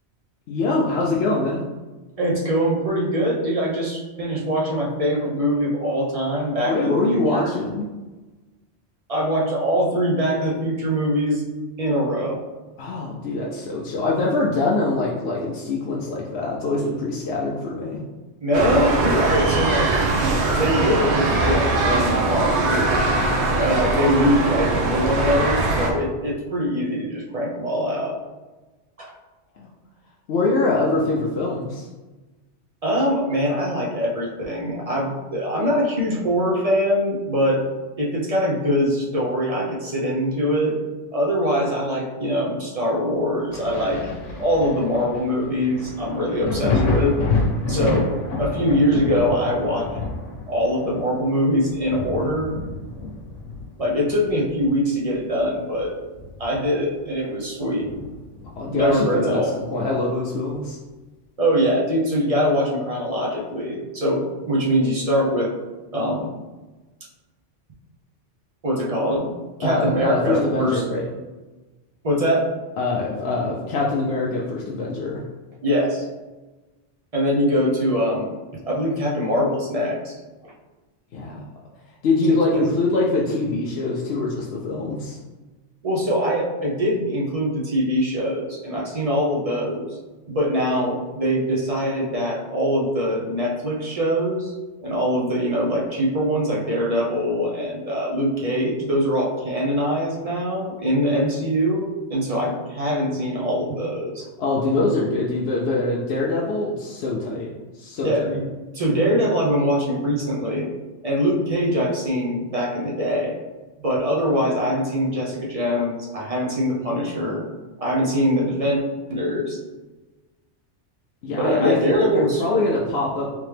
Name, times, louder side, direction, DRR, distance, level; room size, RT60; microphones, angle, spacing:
voice 1, 0.5-1.6 6.7-7.9 12.8-18.0 29.6-29.7 30.3-31.9 58.6-60.8 69.6-71.1 72.8-75.2 81.1-81.4 82.0-85.2 104.4-107.5 107.7-108.4 121.2-123.3, left 2 dB, 65° left, -3 dB, 0.8 m, -23 dB
voice 2, 2.2-6.9 7.3-7.5 9.1-11.4 11.8-12.4 18.4-19.9 20.6-23.1 23.5-28.2 29.0-29.1 32.8-37.6 38.0-40.8 41.1-44.0 44.4-47.2 47.7-48.1 48.4-49.9 50.5-52.5 53.8-55.9 56.4-57.9 58.7-59.5 61.4-65.5 65.9-66.3 68.6-69.3 69.6-70.8 72.0-72.5 75.6-76.1 77.1-80.1 82.3-82.6 85.8-89.9 90.3-94.5 94.8-104.2 108.0-108.4 108.7-110.7 111.0-113.4 113.8-117.4 117.8-118.8 119.1-119.6 121.3-122.4, equal, 40° right, -4 dB, 0.6 m, -23 dB
sound 1, 18.5-25.9, right 3 dB, 70° right, 0.9 m, -21 dB
Thunder, 43.5-54.9 55.3-56.8 57.1-57.2 57.8-59.1 60.5-60.6, left 3 dB, 90° left, 1.1 m, -28 dB
3.5 x 3.0 x 3.2 m, 1.2 s
omnidirectional pair, 1.2 m